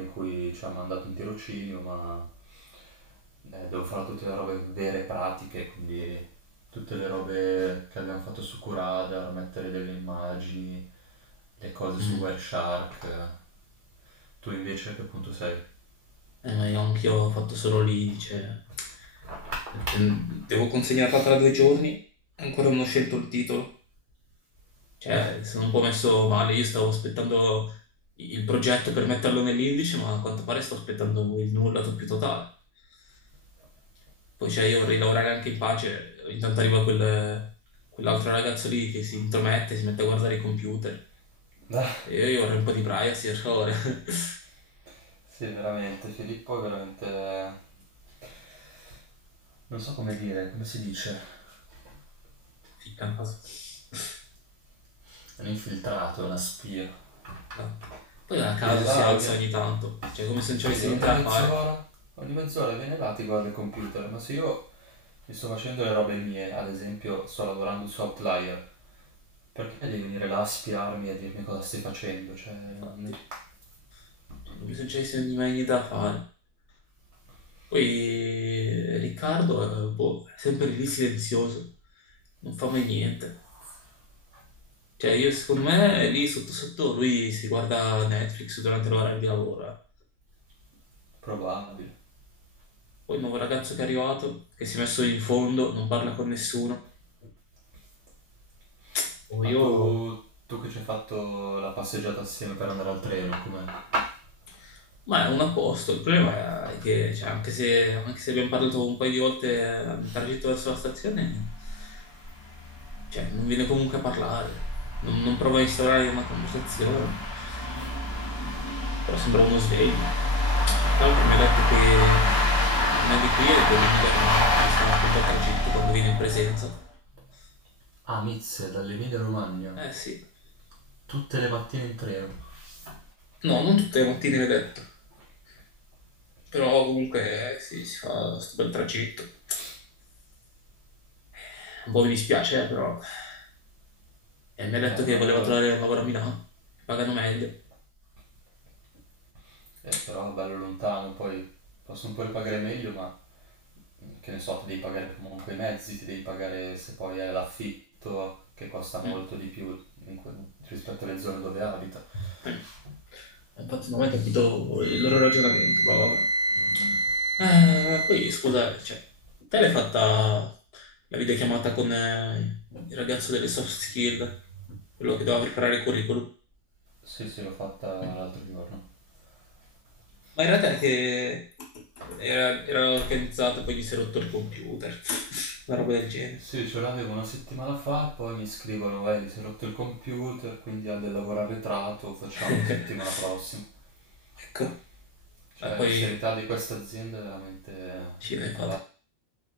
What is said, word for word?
in cui ci ha mandato in tirocinio, ma eh, devo fare tutte le robe vere e pratiche, quindi tutte le robe che abbiamo fatto su QRadar, mettere delle immagini, le cose su mm. Wireshark. Tu invece a che punto sei? Eh, io anch'io ho fatto solo l'indice, devo consegnarla tra due giorni, ancora non ho scelto il titolo. Cioè, sono un po' messo male, io stavo aspettando il progetto per metterlo nell'indice, ma a quanto pare sto aspettando il nulla più totale. Poi cioè, io vorrei lavorare anche in pace, intanto arriva quel, quell'altro ragazzo lì che si intromette, si mette a guardare i computer. Ah. E io vorrei un po' di privacy, per favore. Sì, veramente, Filippo è veramente... non so come dire, come si dice? È un infiltrato, è una spia. Ah. Poi a caso si alza ogni tanto, cioè come se non ci avessi niente da fare. Ogni mezz'ora viene là, ti guarda il computer, ma se io mi sto facendo le robe mie, ad esempio sto lavorando su Outlier, perché devi venire là a spiarmi e dirmi cosa stai facendo? Cioè, non mi se non ci avessi niente da fare. Poi Riccardo è boh, sempre lì silenzioso, non fa mai niente. Cioè io secondo me lì sotto sotto lui si guarda Netflix durante l'orario di lavoro. Probabile. Poi il nuovo ragazzo che è arrivato, che si è messo in fondo, non parla con nessuno. Ma io... tu, tu che ci hai fatto la passeggiata assieme per andare al treno, com'è? Ma è un a posto, il problema è che cioè, anche, se, anche se abbiamo parlato un paio di volte nel tragitto verso la stazione, cioè non viene comunque a parlare. Non, non provo a instaurare una conversazione, però sembra uno sveglio. Tra l'altro mi ha detto che non è di qui e comunque sta tutto il tragitto quando viene in presenza. Ah, Mizze, dall'Emilia Romagna? Eh sì. Tutte le mattine in treno? No, non tutte le mattine, mi ha detto. Però comunque eh, sì, si fa sto bel tragitto. Un po' mi dispiace, eh, però... E mi ha detto eh, che voleva trovare un lavoro a Milano, pagano meglio. Eh, però bello lontano, poi possono pure pagare meglio, ma che ne so, ti devi pagare comunque i mezzi, ti devi pagare se poi è l'affitto, che costa mm. molto di più in que- rispetto alle zone dove abita. Mm. Infatti non ho mai capito il loro ragionamento, ma vabbè. Eh, poi scusa, cioè, te l'hai fatta la videochiamata con eh, il ragazzo delle soft skill? Quello che doveva preparare il curriculum? Sì, sì, l'ho fatta l'altro giorno. Ma in realtà è che era, era organizzato e poi gli si è rotto il computer, una roba del genere. Sì, ce l'avevo una settimana fa, poi mi scrivono, eh, gli si è rotto il computer, quindi ha del lavoro arretrato, facciamo la settimana prossima. Ecco. Cioè, poi... la serietà di questa azienda è veramente... Ci l'hai fatta.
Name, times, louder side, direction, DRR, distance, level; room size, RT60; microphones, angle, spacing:
voice 1, 0.0-2.3 2.5-2.9 3.5-6.3 6.7-10.8 11.6-13.4 14.4-15.6 19.2-19.9 21.0-21.3 25.1-25.3 41.7-42.1 44.9-45.0 45.4-47.6 48.2-49.0 49.7-51.5 55.1-57.0 57.2-57.4 57.8-58.0 58.6-59.4 60.0-61.8 62.2-64.9 65.3-68.7 69.6-73.4 74.3-74.6 82.7-82.9 83.5-83.7 85.6-85.7 91.2-91.9 98.9-99.0 99.4-100.2 100.5-104.1 110.0-110.2 114.4-114.5 128.1-129.8 131.1-133.0 137.7-137.9 139.5-139.8 144.8-145.5 149.8-151.5 151.9-153.1 154.0-159.8 160.1-163.0 177.1-178.8 182.0-182.1 183.0-183.2 186.4-193.7 195.6-198.1 198.5-198.8, right 2 dB, 80° right, -2 dB, 0.9 m, -32 dB
voice 2, 16.4-19.1 19.9-22.0 22.4-23.7 25.0-27.8 28.2-32.5 34.4-37.5 38.0-41.0 42.1-44.4 52.8-54.2 57.6-57.7 58.3-61.5 72.6-73.2 74.5-76.2 77.7-81.7 82.4-83.3 85.0-89.7 93.1-96.8 98.9-100.0 104.6-104.7 105.1-112.0 113.1-114.6 115.0-117.8 119.1-120.1 120.7-122.4 123.0-126.7 129.8-130.2 133.4-134.9 136.5-139.6 141.3-143.5 144.6-146.4 146.9-147.5 149.9-150.0 159.0-159.2 162.4-162.6 163.1-163.3 163.6-166.3 166.6-167.0 167.4-169.0 169.5-174.3 174.7-176.3 178.0-178.1 180.4-181.7 182.0-186.4 192.4-193.3 194.5-194.8 195.6-196.1 198.2-198.8, left 4 dB, 70° left, 2 dB, 0.8 m, -26 dB
sound 1, 110.4-110.5 110.7-110.8 111.3-111.4 111.7-111.8 112.4-126.8, left 1 dB, 35° left, 0.5 m, -25 dB
Wind instrument woodwind instrument, 164.8-168.3, right 2 dB, 50° right, 0.7 m, -26 dB
2.2 x 2.1 x 2.6 m, 0.37 s
omnidirectional pair, 1.1 m